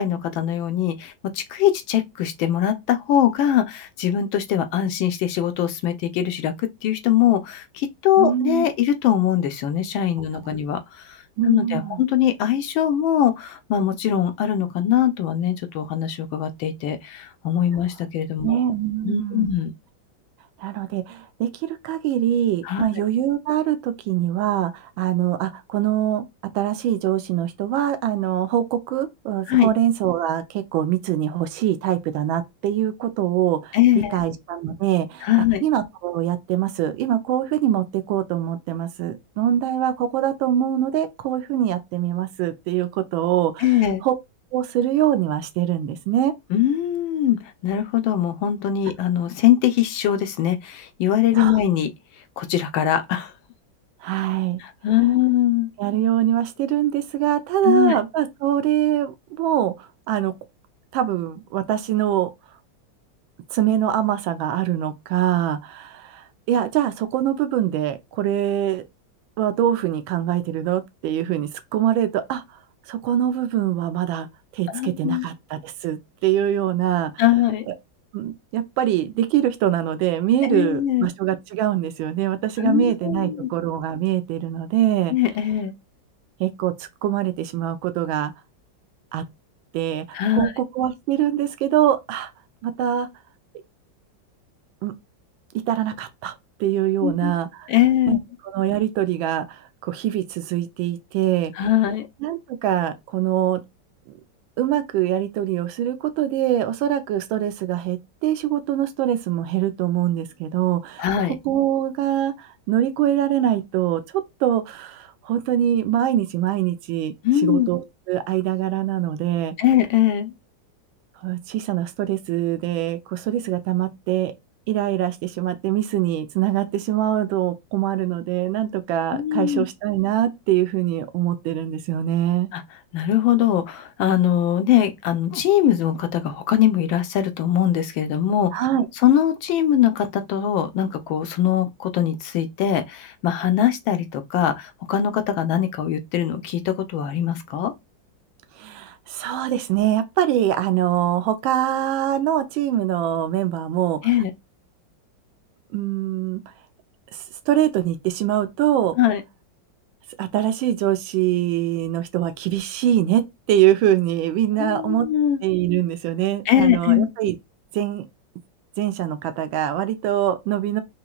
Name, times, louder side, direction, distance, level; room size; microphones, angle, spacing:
voice 1, 0.0-11.2 11.4-18.6 19.0-19.7 22.6-22.8 29.5-29.7 33.7-34.2 35.2-35.6 43.6-44.0 46.5-51.9 52.4-53.3 54.8-55.7 57.6-58.0 74.7-75.3 77.2-77.7 80.4-81.1 82.6-83.5 85.1-85.7 90.1-90.5 97.0-97.3 97.7-98.2 101.6-102.1 111.0-111.3 117.2-117.7 119.6-120.3 129.1-129.7 132.5-132.6 132.9-138.5 139.0-147.7 154.0-154.3 159.0-159.2 164.6-165.4 166.5-167.1, left 11 dB, 85° left, 1.4 m, -21 dB
voice 2, 8.2-8.6 11.4-12.0 18.4-19.5 20.6-26.3 26.5-35.3 35.6-43.7 44.0-44.1 44.5-46.3 51.3-51.6 54.0-54.6 55.8-60.3 60.9-62.3 63.5-68.8 69.4-72.4 72.9-74.3 74.5-77.2 77.7-77.8 78.1-85.1 86.4-88.3 89.1-89.2 89.7-92.3 92.6-93.1 94.8-94.9 95.7-96.3 96.6-97.7 98.1-98.2 98.5-101.5 102.2-103.6 104.6-111.1 111.4-114.0 114.4-117.1 117.4-119.5 121.2-124.3 124.7-132.5 138.5-138.9 148.6-154.0 155.7-156.4 157.1-158.9 160.2-163.2 163.5-165.1 165.4-167.3 167.7-168.0 168.8-170.8, right 12 dB, 90° right, 1.4 m, -23 dB
4.9 x 2.9 x 2.3 m
omnidirectional pair, 2.1 m